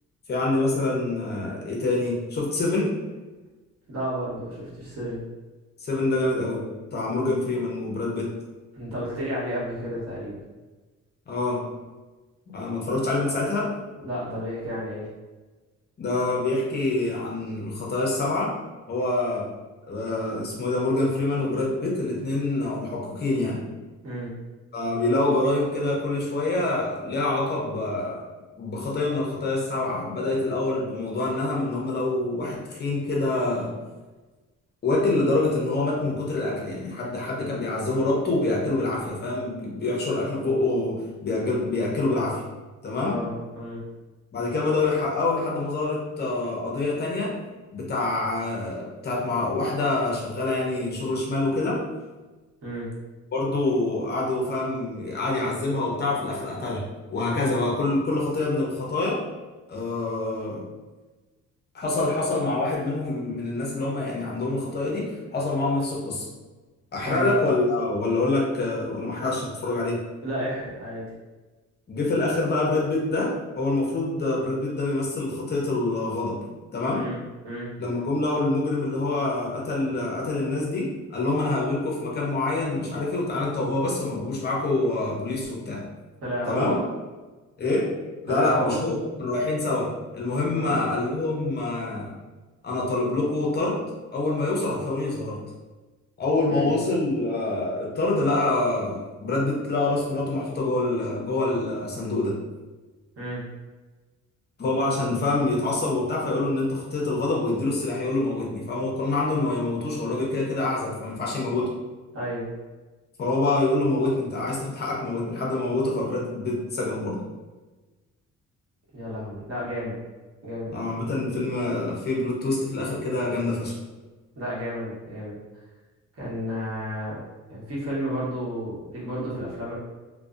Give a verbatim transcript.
في عندي مثلا آه، ايه تاني، شفت سيفن؟ لا برضه ما شفتش سيفن. سيفن ده جامد قوي، بتاع مورجان فريمان وبراد بيت. انت قلت لي عليه قبل كده تقريبا. اه. آه، ما اتفرجتش عليه من ساعتها. لا ده بيحكي عن ايه؟ ده بيحكي عن الخطايا السبعة. هو آه، اسمه إيه ده، مورجان فريمان وبراد بيت الاتنين محققين يعني. امم. فبيلاقوا جرائم كده كل شوية ليها علاقة ب- بخطية من الخطايا السبعة. بدأت الأول بموضوع إنها إن هم لقوا واحد تخين كده واكل لدرجة إن هو مات من كتر الأكل. يعني حد حد كان بيعزمه ربطه وبيأكله بالعافية، فاهم؟ بي- بيحشر الأكل في بقه، بيأكل بيأكله بالعافية. تمام. اه. امم. بعد كده بدأوا يحققوا لحد ما ظهرت آه، قضية تانية بتاع آه، بتاعت مع واحدة شغالة يعني شغل شمال وكده. امم. برضو قعدوا، فاهم، قعد يعذبها وبتاع وفي الآخر قتلها. وهكذا بقى كل كل خطية من الخطايا. آه، حصل حصل مع واحد منهم من الناس اللي هم يعني عندهم الخطايا دي، حصل معاهم نفس القصة. أحرق امم. لك ولا ولا أقول لك آه، ولا ما أحرقش تتفرج عليه؟ لا احرق عادي. جه في الآخر بقى براد بيت ده، هو المفروض آه، براد بيت ده بيمثل خطية الغضب. تمام. امم. امم. لما جم لقوا المجرم اللي هو قتل قتل الناس دي، قال لهم انا هقابلكم في مكان معين مش عارف ايه، وتعالى انت وهو بس، وما تجيبوش معاكم آه، بوليس وبتاع. طلع تمام. هو. ايه؟ لا طلع لا مش هو. هو، كانوا رايحين سوا. المهم آه، قال لهم آه، انا طالب لكم طرد. اول ما يوصل هتلاقوني ظهرت. اول ما امم. وصل آه، الطرد، لقى براد بيت لقى راس مراته محطوطه جوه ال- جوه الصندوق ده. امم. هو بقى عشان فاهم يتعصب وبتاع، فيقول له ان انت خطية الغضب، ويديله السلاح يقول له موتني. فاهم؟ هو القانون عنده انه ما يموتوش، هو الراجل كده كده اعزل فما ينفعش يموته. ايوه. فهو بقى يقول له موتني، انت عايز تاخد حقك موتني، لحد ما موته. فبراد بيت سجنه برضه. يا لهوي، لا جامد. جامد. آه، عامة الفيلم آه، فيه بلوت تويست في الاخر كده جامدة فشخ. لا جامد جامد. كان آه، كان في فيلم برضو ليك برضو في الافلام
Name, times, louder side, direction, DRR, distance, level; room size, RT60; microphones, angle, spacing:
voice 1, 0.3-2.9 5.8-8.3 11.3-11.7 12.5-13.7 16.0-18.6 18.9-19.5 19.9-23.6 24.7-28.3 28.6-33.7 34.8-42.4 42.8-43.2 44.3-47.4 47.7-51.8 53.3-59.2 59.7-60.6 61.7-66.3 66.9-70.0 71.9-76.4 76.7-77.1 77.8-85.9 86.4-86.8 87.6-87.9 88.2-92.1 92.6-93.8 94.1-95.4 96.2-102.4 104.6-111.7 113.2-117.2 120.7-123.8, left 2 dB, 35° left, -2 dB, 0.5 m, -26 dB
voice 2, 3.9-5.2 8.7-10.4 14.0-15.1 24.0-24.3 43.0-43.8 52.6-52.9 67.0-67.4 70.2-71.0 76.9-77.2 77.4-77.7 86.2-86.8 88.3-88.8 90.6-90.8 96.5-96.7 103.2-103.4 112.1-112.5 118.9-120.0 120.4-120.7 124.4-125.4 126.2-127.2 127.5-129.8, equal, 50° right, -7 dB, 1.0 m, -31 dB
2.6 x 2.1 x 2.4 m, 1.2 s
cardioid pair, 160°, 31 cm